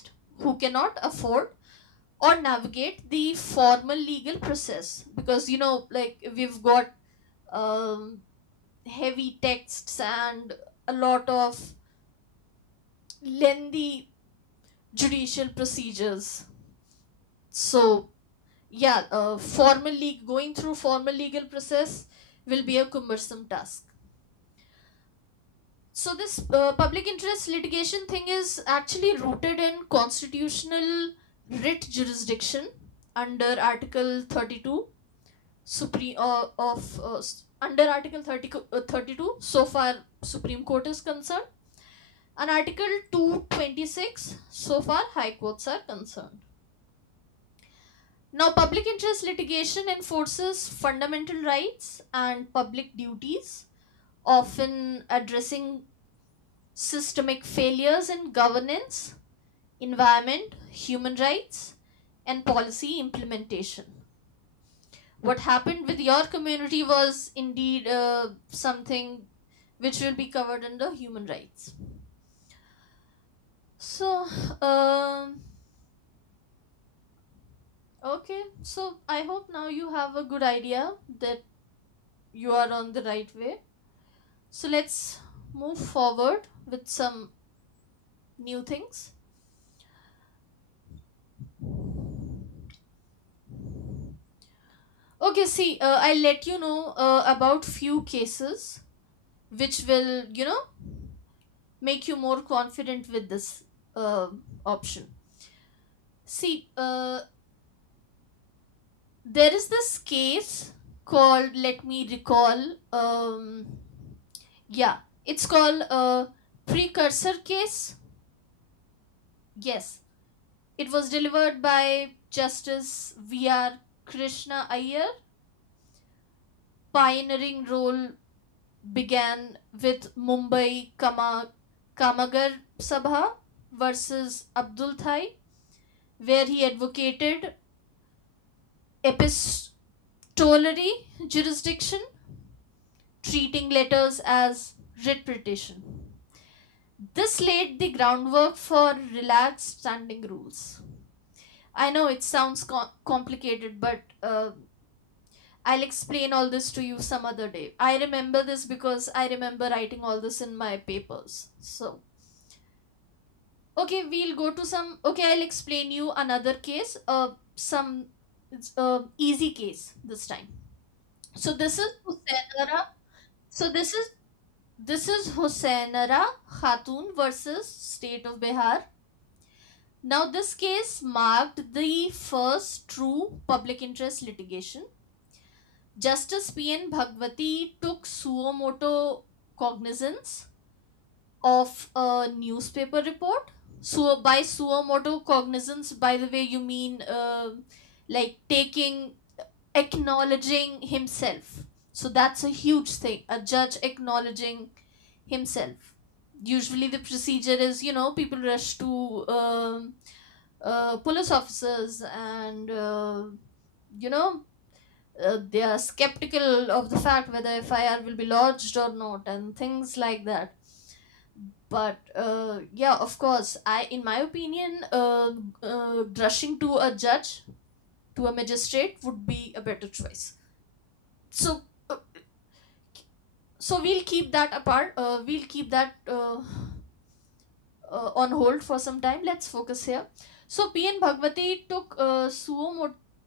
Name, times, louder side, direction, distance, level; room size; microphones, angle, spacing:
voice 1, 0.4-1.5 2.2-6.9 7.5-8.2 8.9-10.6 10.9-11.7 13.2-14.0 14.9-16.4 17.5-18.0 18.7-22.0 22.5-23.8 26.0-31.1 31.5-32.7 33.2-34.8 35.7-37.3 37.6-41.4 42.4-46.3 48.3-53.6 54.2-55.8 56.8-59.1 59.8-61.7 62.3-63.8 65.2-69.2 69.8-71.5 71.8-71.9 73.8-75.4 78.0-81.4 82.3-83.6 84.5-85.2 85.5-86.4 86.7-87.3 88.4-89.1 91.6-92.6 93.5-94.1 95.2-98.8 99.5-101.1 101.8-103.6 104.0-105.1 106.3-107.2 109.2-110.7 111.1-114.1 114.7-115.0 115.3-116.3 116.7-117.9 119.6-119.9 120.8-123.8 124.1-125.1 126.9-128.1 128.8-131.5 132.0-133.3 133.7-135.3 136.2-137.5 139.0-139.7 140.4-142.1 143.2-144.7 145.0-146.0 147.0-151.0 151.7-154.6 155.6-162.0 163.8-168.0 168.5-170.5 171.3-171.9 172.3-172.8 173.6-174.1 174.8-178.8 180.0-184.9 186.0-189.2 189.6-190.4 191.4-193.4 193.8-197.6 198.1-199.1 199.7-201.6 201.9-204.7 205.3-205.7 206.3-210.2 210.6-213.4 213.9-214.4 215.2-220.5 221.4-227.4 228.2-230.3 231.3-231.6 233.6-236.8 237.9-242.9, left 8 dB, 85° left, 1.3 m, -26 dB
4.5 x 2.3 x 2.5 m
omnidirectional pair, 1.9 m